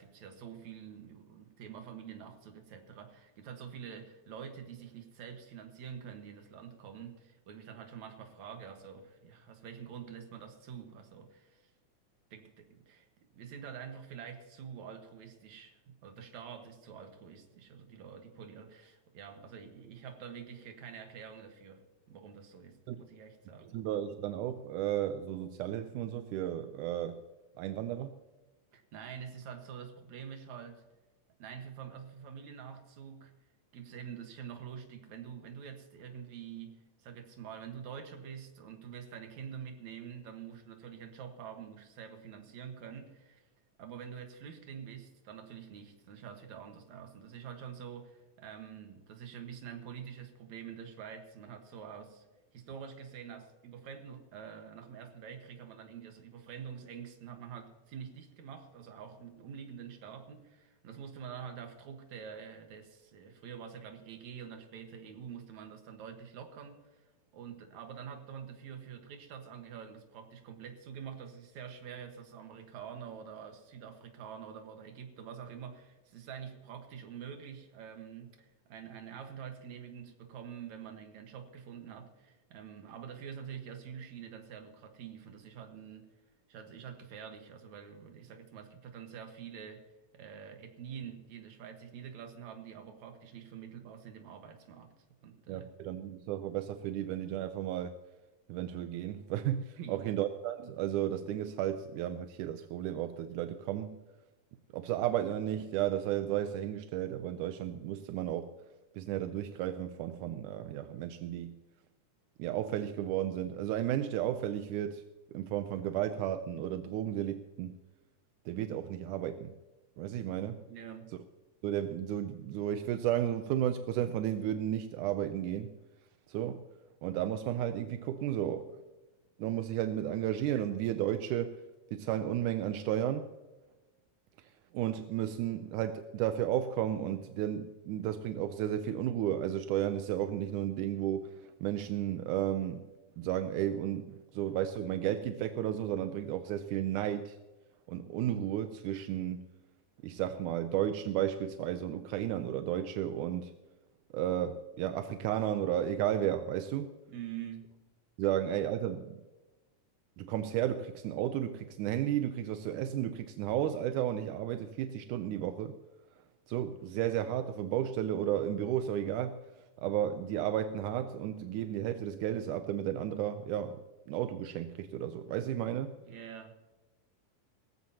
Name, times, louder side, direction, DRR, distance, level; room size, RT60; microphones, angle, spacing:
voice 1, 0.0-11.7 12.3-13.1 13.3-23.8 28.7-30.8 31.4-33.3 33.7-43.4 43.8-52.3 52.5-67.0 67.3-86.1 86.5-89.8 90.1-94.9 95.2-95.7 99.8-100.1 120.7-121.1 157.1-157.7 176.0-176.5, right 8 dB, 70° right, 5 dB, 2.7 m, -46 dB
voice 2, 23.7-27.2 27.6-28.1 95.5-97.9 98.5-104.0 104.7-108.5 108.9-111.6 112.4-115.0 115.3-117.8 118.5-119.5 120.0-120.6 121.6-125.8 126.3-126.6 127.0-128.8 129.4-131.6 131.9-133.3 134.7-142.8 143.2-147.4 147.9-149.5 150.0-153.5 154.1-157.0 158.2-159.2 160.2-165.8 166.5-169.4 169.8-175.9, right 11 dB, 85° right, 9 dB, 2.1 m, -33 dB
18.5 x 15.5 x 2.9 m, 1.1 s
omnidirectional pair, 3.6 m